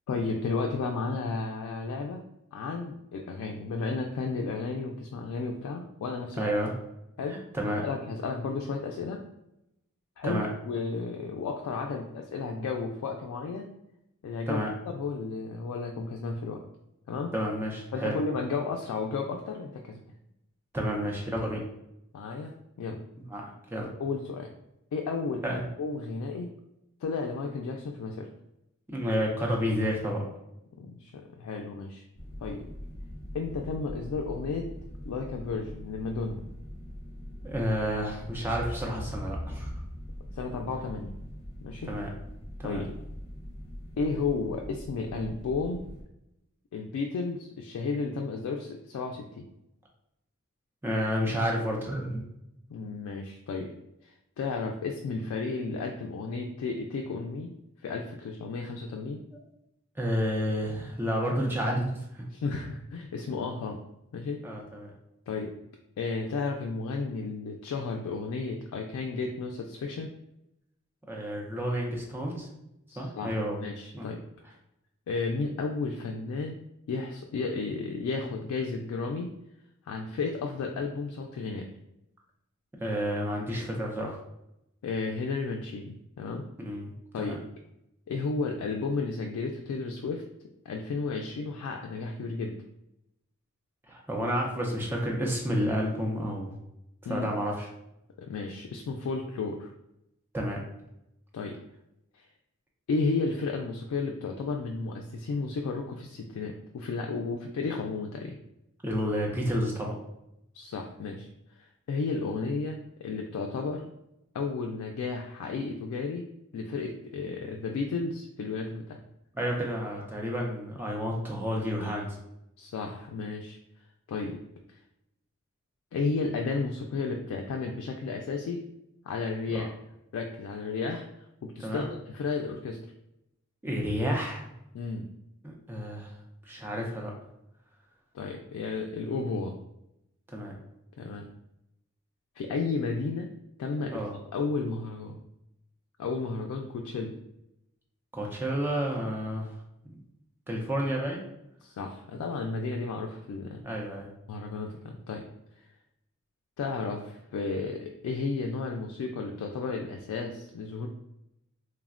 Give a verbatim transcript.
طيب دلوقتي بقى معانا لعبة عن الأغاني، بما إنك فان للأغاني وبتسمع أغاني وبتاع وأنا نفس الكلام. ايوه. حلو. تمام. هسألك هسألك برضو شوية أسئلة. حلو تمام. و... وأكتر عدد أسئلة هتجاوب في وقت معين، اللي هيجاوب تمام. أكتر هو اللي هو اللي هيكون كسبان في الوقت. تمام. تمام ماشي فأنت حلو. كل ما تجاوب أسرع وتجاوب أكتر أنت كسبان. تمام ماشي يلا بينا. معايا؟ يلا. معاك يلا. أول سؤال: إيه أول آه. ألبوم غنائي طلع لمايكل جاكسون في مسيرته؟ آه، قرب يزيد طبعا. مش- حلو ماشي. طيب، امتى تم اصدار اغنيه لايك ا فيرجن لمادونا؟ آه مش عارف بصراحة السنة لا. سنه أربعة وثمانين. ماشي. تمام. تمام. طيب، ايه هو اسم الالبوم البيتلز الشهير اللي تم اصداره في سبعة وستين؟ آه مش عارف برضه. ماشي. طيب، تعرف اسم الفريق اللي قدم اغنيه تيك اون مي في ألف وتسعمية وخمسة وثمانين؟ آه لا برضه مش عارف. اسمه اه طبعا. ماشي. اه تمام. طيب، آه تعرف المغني اللي اتشهر بأغنية I can't get no satisfaction؟ رولينج ستونز. صح صح ايوه. ماشي. آه. طيب، آه، مين أول فنان يحص... ي... ياخد جايزة جرامي عن فئة أفضل ألبوم صوتي غنائي؟ آه، ما عنديش فكرة بصراحة. آه، هنري مانشيني. تمام. مم. طيب، تمام. إيه هو الألبوم اللي سجلته تايلور سويفت ألفين وعشرين وحقق نجاح كبير جدا؟ هو انا عارف بس مش فاكر اسم الالبوم او بصراحة مم. ما اعرفش. ماشي، اسمه فولكلور. تمام. طيب، إيه هي الفرقة الموسيقية اللي بتعتبر من مؤسسين موسيقى الروك في الستينات وفي الع... وفي التاريخ عموما تقريبا؟ البيتلز طبعا. صح ماشي. إيه هي الأغنية اللي بتعتبر أول نجاح حقيقي تجاري لفرقة ذا بيتلز في الولايات المتحدة؟ ايوه كده تقريبا I want to hold your hands. صح ماشي. طيب، إيه هي الأداة الموسيقية اللي بتعتمد بشكل أساسي على الرياح؟ اه. ركز على الرياح، تمام. وبتستخدم في فرق الأوركسترا. الرياح. مم. آه مش عارفها لا. طيب، هي الأوبوا. تمام. تمام. في أي مدينة تم اه. إطلاق أول مهرجان أول مهرجان كوتشيلا؟ كوتشيلا. آه. كاليفورنيا باين. صح طبعا، المدينة دي معروفة في ايوه ايوه. المهرجانات وكده. طيب، تعرف آه، ايه هي نوع الموسيقى اللي بتعتبر الاساس لظهور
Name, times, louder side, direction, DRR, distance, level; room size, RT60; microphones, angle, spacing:
voice 1, 0.1-2.2 2.5-6.4 7.2-7.4 7.8-9.2 10.2-13.7 14.2-16.6 17.1-17.3 17.9-20.0 20.8-20.9 22.1-22.5 22.8-23.0 24.0-24.5 24.9-26.5 27.0-28.3 30.8-32.0 32.4-32.7 33.3-34.7 35.0-36.4 40.3-41.2 41.6-41.9 42.6-42.9 44.0-45.8 46.7-49.4 52.7-53.7 54.0-57.5 57.8-59.2 62.3-63.8 64.1-64.4 65.3-65.5 66.0-70.1 72.9-73.3 73.6-74.2 75.1-76.6 76.9-79.3 79.9-81.7 84.8-86.4 87.1-87.4 88.1-90.2 90.7-92.6 97.1-97.3 98.2-99.7 101.3-101.6 102.1-102.2 102.9-108.3 110.5-111.3 111.6-113.9 114.3-116.2 116.5-119.0 122.6-123.6 124.1-124.4 125.9-128.6 129.1-129.7 130.1-131.0 131.4-132.8 134.7-135.1 138.1-139.5 141.0-141.3 142.4-143.3 143.6-144.0 144.3-145.2 146.0-147.1 151.6-153.6 154.3-155.2 156.6-160.9, left 4 dB, 90° left, 2 dB, 0.3 m, -33 dB
voice 2, 6.4-6.7 7.3-7.8 10.2-10.5 14.5-14.7 17.3-18.2 20.7-21.6 23.2-23.9 25.4-25.7 28.9-30.3 37.4-39.7 41.9-42.1 42.6-42.8 50.8-52.2 59.3-59.4 60.0-62.2 64.4-64.9 71.1-72.5 73.0-73.6 73.9-74.1 82.8-84.2 86.6-87.4 93.9-96.5 97.1-97.7 100.3-100.6 108.8-109.9 119.3-122.2 129.5-129.7 131.6-131.9 133.6-134.5 135.4-136.1 136.4-137.1 140.3-140.5 143.9-144.1 148.1-149.5 149.9-150.0 150.5-151.2 153.6-154.1, equal, 10° right, -1 dB, 0.4 m, -30 dB
sound 1, 32.2-46.0, equal, 55° left, 0.7 m, -41 dB
3.3 x 2.1 x 2.4 m, 0.82 s
head